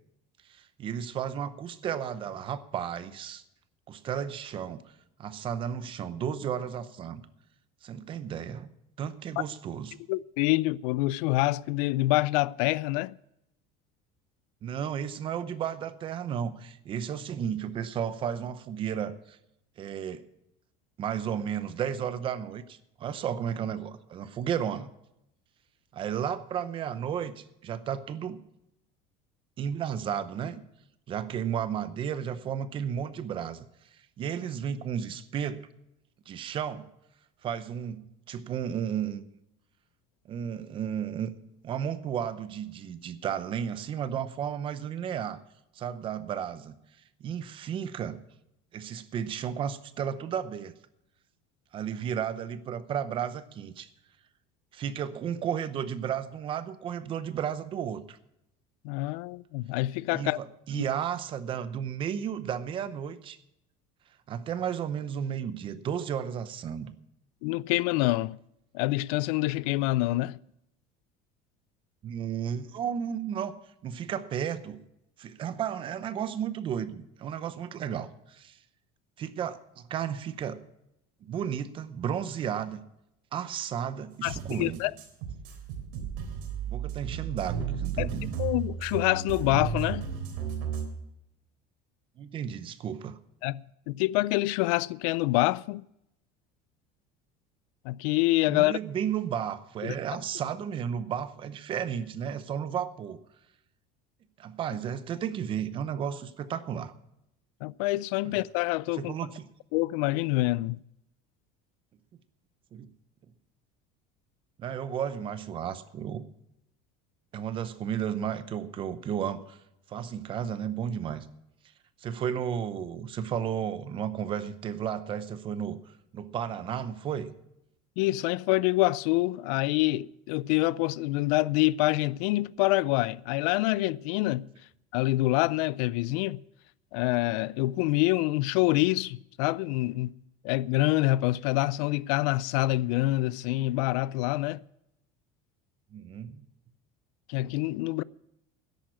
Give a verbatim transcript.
E eles fazem uma costelada lá, rapaz, costela de chão, assada no chão, doze horas assando. Você não tem ideia, tanto que é gostoso. Vídeo, pô, do churrasco de- debaixo da terra, né? Não, esse não é o debaixo da terra, não. Esse é o seguinte, o pessoal faz uma fogueira mais ou menos dez horas da noite. Olha só como é que é o negócio. Faz uma fogueirona. Aí lá para meia-noite já tá tudo embrasado, né? Já queimou a madeira, já forma aquele monte de brasa. E aí eles vêm com uns espetos de chão, faz um tipo um, um, um, um- um- um amontoado de, de, de da lenha assim, mas de uma forma mais linear, sabe? Da brasa. E enfinca esse espeto de chão com as costelas tudo abertas, ali virada ali para a brasa quente. Fica com um corredor de brasa de um lado e um corredor de brasa do outro. Ah, aí fica a E, cara. va- e assa da- do meio da meia-noite até mais ou menos o meio-dia, doze horas assando. Não queima, não. A distância não deixa queimar, não, né? Não, não, não, não fica perto. Fi- Rapaz, é um negócio muito doido. É um negócio muito legal. Fica, a carne fica bonita, bronzeada, assada e Macia, suculenta. né? A boca tá enchendo d'água aqui, você não tá É entendendo. tipo churrasco no bafo, né? Não entendi, desculpa. É tipo aquele churrasco que é no bafo. Aqui a Não galera. é bem no bafo, é assado mesmo. No bafo é diferente, né? É só no vapor. Rapaz, é- você tem que ver, é um negócio espetacular. Rapaz, só em pensar já tô Você com falou que pouco, imagino vendo. né, eu gosto de mais churrasco. Eu, é uma das comidas mais que eu, que eu, que eu amo. Faço em casa, né? Bom demais. Você foi no. Você falou numa conversa que teve lá atrás, você foi no, no Paraná, não foi? Isso, lá em Foz do Iguaçu, aí eu tive a possibilidade de ir para a Argentina e para o Paraguai. Aí lá na Argentina, ali do lado, né, que é vizinho, eh, eu comi um, um chouriço, sabe? Um- um- é grande, rapaz, uns pedaços de carne assada grande, assim, barato lá, né? Uhum. Que aqui no Brasil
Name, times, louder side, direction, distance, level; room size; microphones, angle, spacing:
voice 1, 0.5-3.4 3.9-4.8 5.2-7.2 7.8-8.7 9.0-10.0 14.6-19.4 19.8-20.2 21.0-24.9 25.9-28.4 29.6-30.6 31.1-33.6 34.2-35.6 36.3-36.9 37.4-39.2 40.3-41.3 41.6-45.4 45.7-46.7 47.2-48.2 48.7-50.7 51.7-53.9 54.7-58.2 60.1-63.4 64.3-66.9 72.0-73.5 73.8-74.8 75.2-78.6 79.2-80.6 81.2-82.8 83.3-84.8 86.7-88.3 92.2-93.2 98.5-103.2 104.4-106.9 108.2-108.4 109.0-109.4 112.7-112.9 114.6-116.3 117.3-119.6 119.9-121.3 122.0-127.4 145.9-146.4, right 8 dB, 30° right, 0.7 m, -33 dB
voice 2, 10.1-13.2 58.8-60.4 60.7-60.8 67.4-68.4 68.7-70.4 84.2-84.9 88.0-88.1 88.4-90.1 93.4-95.8 97.8-98.8 99.8-99.9 107.6-109.1 109.7-110.8 128.0-134.5 134.9-136.4 136.9-140.1 140.4-144.6 147.3-148.0, left 19 dB, 80° left, 0.4 m, -26 dB
sound 1, 84.2-90.9, right 7 dB, 65° right, 3.5 m, -34 dB
13.0 x 10.5 x 6.2 m
cardioid pair, 175°, 19 cm